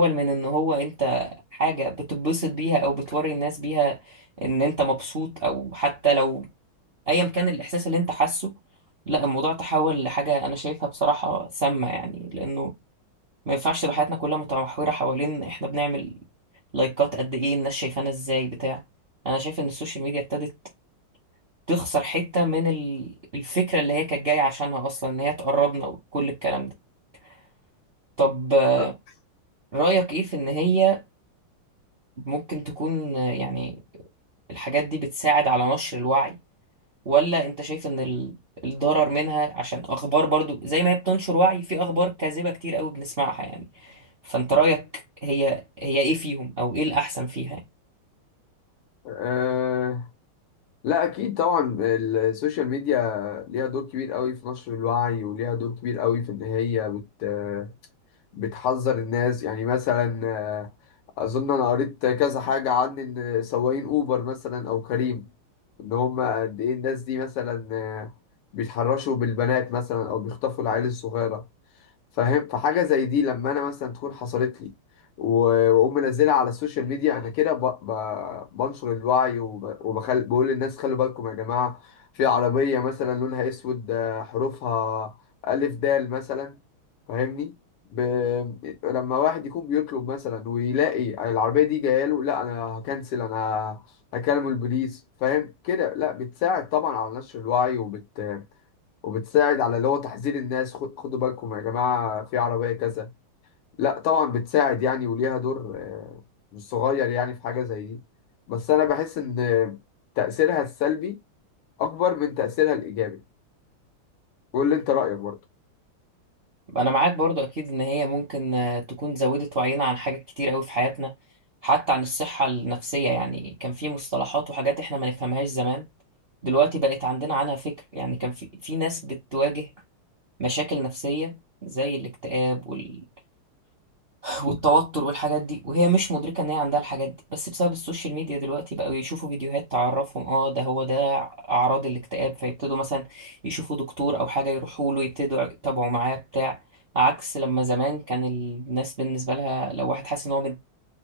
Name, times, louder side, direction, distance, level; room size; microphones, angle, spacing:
voice 1, 0.0-6.5 7.1-8.5 9.1-12.7 13.5-16.2 16.7-18.8 19.2-20.5 21.7-26.7 28.2-28.9 29.7-31.0 32.3-33.8 34.5-36.4 37.1-38.3 38.6-43.9 44.2-47.6 116.7-121.1 121.6-125.8 126.4-128.4 128.6-129.7 130.4-131.3 131.6-133.0 134.2-146.6 146.9-150.6, right 2 dB, 55° right, 0.6 m, -25 dB
voice 2, 49.1-50.1 50.8-57.7 58.3-60.7 61.2-65.3 65.8-68.1 68.5-71.4 72.2-74.7 75.2-81.8 82.2-85.1 85.4-86.6 87.1-87.5 87.9-93.8 94.1-98.4 99.0-103.1 103.8-106.2 106.5-108.0 108.5-109.8 110.2-111.2 111.8-113.2 114.5-115.4, left 8 dB, 85° left, 1.9 m, -25 dB
4.0 x 2.2 x 2.9 m
omnidirectional pair, 2.4 m